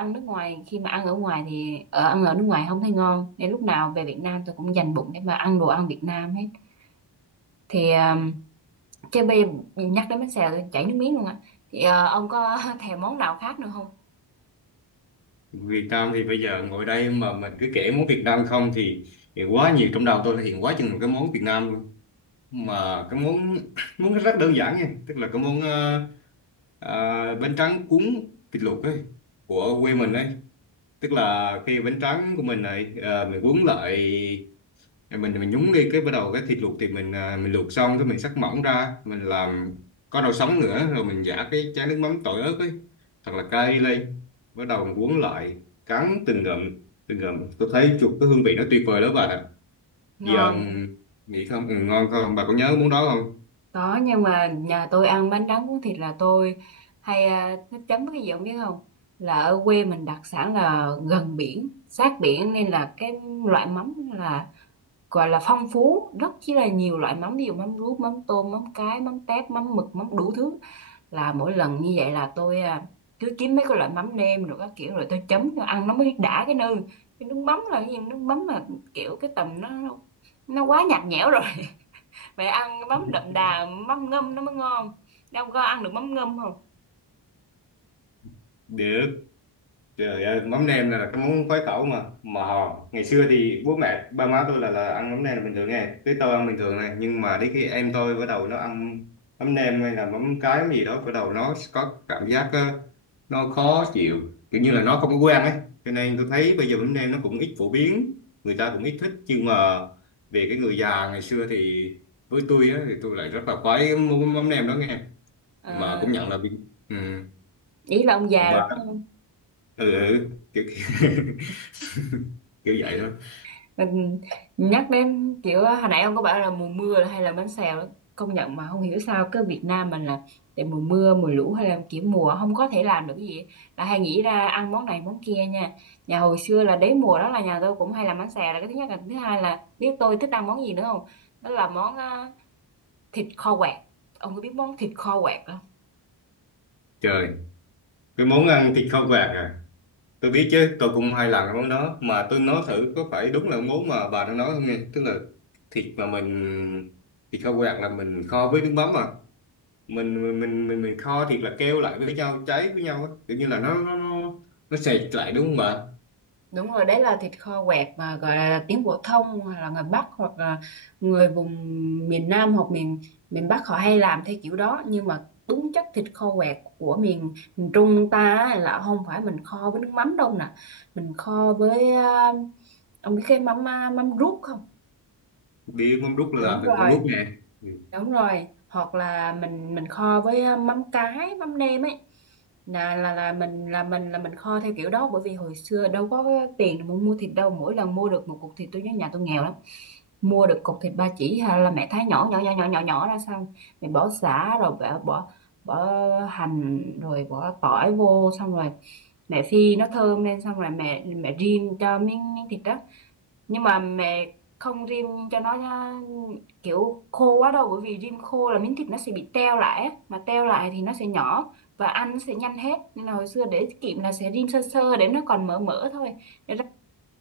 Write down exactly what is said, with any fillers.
Ăn nước ngoài khi mà ăn ở ngoài thì ở ăn ở nước ngoài không thấy ngon, nên lúc nào về Việt Nam tôi cũng dành bụng để mà ăn đồ ăn Việt Nam hết. Thì um, chứ bây giờ nhắc đến bánh xèo tôi chảy nước miếng luôn á. Thì ờ, ông có thèm món nào khác nữa không? Việt Nam thì bây giờ ngồi đây mà mình cứ kể món Việt Nam không thì hiện quá nhiều trong đầu tôi là hiện quá chừng một cái món Việt Nam luôn, mà cái món món rất đơn giản nha, tức là cái món ờ, ờ, bánh tráng cuốn thịt luộc ấy của quê mình ấy. Tức là khi bánh tráng của mình này ờ, mình cuốn lại, mình mình nhúng đi cái bắt đầu cái thịt luộc thì mình ờ, mình luộc xong cái mình xắt mỏng ra, mình làm có rau sống nữa, rồi mình giả cái chén nước mắm tỏi ớt ấy thật là cay lên, bắt đầu mình cuốn lại cắn từng ngụm từng ngụm, tôi thấy chụp cái hương vị nó tuyệt vời đó bà ạ. Giờ Ngon. nghĩ không, ừ, ngon không, bà có nhớ món đó không? Có, nhưng mà nhà tôi ăn bánh tráng cuốn thịt là tôi hay à, nó chấm với cái gì không biết không? Là ở quê mình đặc sản là gần biển, sát biển, nên là cái loại mắm là gọi là phong phú, rất chỉ là nhiều loại mắm, ví dụ mắm ruốc, mắm tôm, mắm cái, mắm tép, mắm mực, mắm đủ thứ. Là mỗi lần như vậy là tôi à, cứ kiếm mấy cái loại mắm nêm rồi các kiểu rồi tôi chấm cho ăn nó mới đã cái nư. Cái nước mắm là cái gì, nước mắm mà kiểu cái tầm nó nó quá nhạt nhẽo rồi. Phải ăn cái mắm đậm đà, mắm ngâm nó mới ngon. Đâu có ăn được mắm ngâm không? Được. Trời ơi, mắm nêm là cái món khoái khẩu mà mà ngày xưa thì bố mẹ ba má tôi là là ăn mắm nêm là bình thường nghe, tới tôi ăn bình thường này, nhưng mà đến khi em tôi bắt đầu nó ăn mắm nêm hay là mắm cái gì đó, bắt đầu nó có cảm giác ờ, nó khó chịu, kiểu như là nó không có quen ấy, cho nên tôi thấy bây giờ mắm nêm nó cũng ít phổ biến, người ta cũng ít thích, nhưng mà về cái người già ngày xưa thì với tôi á thì tôi lại rất là khoái cái món mắm nêm đó nghe, mà À, cũng nhận là bị ừ. ý là ông già rồi phải không? Ừ, ừ kiểu, kiểu vậy đó. Mình nhắc đến kiểu hồi nãy ông có bảo là mùa mưa hay là bánh xèo đó. Công nhận mà không hiểu sao cái Việt Nam mình là tại mùa mưa mùa lũ hay là kiểu mùa không có thể làm được cái gì, là hay nghĩ ra ăn món này món kia nha. Nhà hồi xưa là đến mùa đó là nhà tôi cũng hay làm bánh xèo, là cái thứ nhất, là thứ hai là biết tôi thích ăn món gì nữa không? Đó là món à, thịt kho quẹt. Ông có biết món thịt kho quẹt không? Trời, cái món ăn thịt kho quẹt à, tôi biết chứ, tôi cũng hay làm cái món đó, mà tôi nói thử có phải đúng là món mà bà đang nói không nghe, tức là thịt mà mình thịt kho quẹt là mình kho với nước mắm mà mình mình mình mình kho thịt là keo lại với nhau, cháy với nhau á, kiểu như là nó nó nó, nó sệt lại đúng không bà? Đúng rồi, đấy là thịt kho quẹt mà gọi là tiếng phổ thông, hoặc là người Bắc hoặc là người vùng miền Nam hoặc miền miền Bắc họ hay làm theo kiểu đó. Nhưng mà đúng chất thịt kho quẹt của miền miền Trung ta á, là không phải mình kho với nước mắm đâu nè, mình kho với à, ông biết cái mắm à, mắm ruốc không? Biết mắm rút là Đúng làm từ con rồi, rút nè. Ừ. đúng rồi. Hoặc là mình mình kho với à, mắm cái, mắm nêm ấy, là là là mình là mình là mình kho theo kiểu đó, bởi vì hồi xưa đâu có tiền để mà mua thịt đâu. Mỗi lần mua được một cục thịt, tôi nhớ nhà tôi nghèo lắm, mua được cục thịt ba chỉ hay là mẹ thái nhỏ nhỏ nhỏ nhỏ nhỏ nhỏ ra, xong mẹ bỏ sả rồi bỏ bỏ bỏ hành rồi bỏ tỏi vô, xong rồi mẹ phi nó thơm lên, xong rồi mẹ mẹ rim cho miếng, miếng thịt đó. Nhưng mà mẹ không rim cho nó nhá, kiểu khô quá đâu, bởi vì rim khô là miếng thịt nó sẽ bị teo lại á, mà teo lại thì nó sẽ nhỏ và ăn nó sẽ nhanh hết, nên là hồi xưa để tiết kiệm là sẽ rim sơ sơ để nó còn mỡ mỡ thôi, để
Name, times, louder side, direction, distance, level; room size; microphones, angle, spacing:
voice 1, 0.0-6.5 7.7-8.4 9.1-11.4 11.7-13.9 50.2-50.6 53.7-58.8 59.2-61.7 61.9-64.5 65.1-72.9 73.2-76.9 77.2-80.0 80.5-81.7 82.1-84.9 85.3-86.5 115.6-116.1 117.9-119.0 123.4-127.9 128.2-130.2 130.6-135.7 136.1-141.0 141.4-142.3 143.1-143.8 144.2-145.6 166.5-173.0 173.3-175.2 175.5-182.5 183.0-184.6 186.4-187.0 187.9-192.0 192.7-205.3 205.7-209.0 209.3-212.8 213.5-214.3 214.6-221.5 221.8-226.6, right 6 dB, 40° right, 0.4 m, -23 dB
voice 2, 15.5-19.0 19.4-21.9 22.5-26.1 26.8-29.1 29.5-30.4 31.0-34.4 35.1-39.7 40.1-42.8 43.3-44.2 44.5-45.6 45.9-46.8 47.1-49.5 50.2-50.9 51.3-53.3 82.9-83.0 83.4-83.5 88.7-89.2 90.0-99.1 99.4-102.9 103.3-109.9 110.3-112.0 112.3-115.1 115.7-117.3 118.4-118.7 119.8-120.3 120.5-122.3 122.6-123.5 147.0-147.4 148.2-149.6 150.2-155.3 155.7-156.9 157.3-159.2 159.9-164.4 164.7-165.9 185.7-187.3 187.6-187.8, left 4 dB, 90° left, 0.9 m, -23 dB
9.0 x 3.4 x 3.7 m
wide cardioid pair, 100°, 43 cm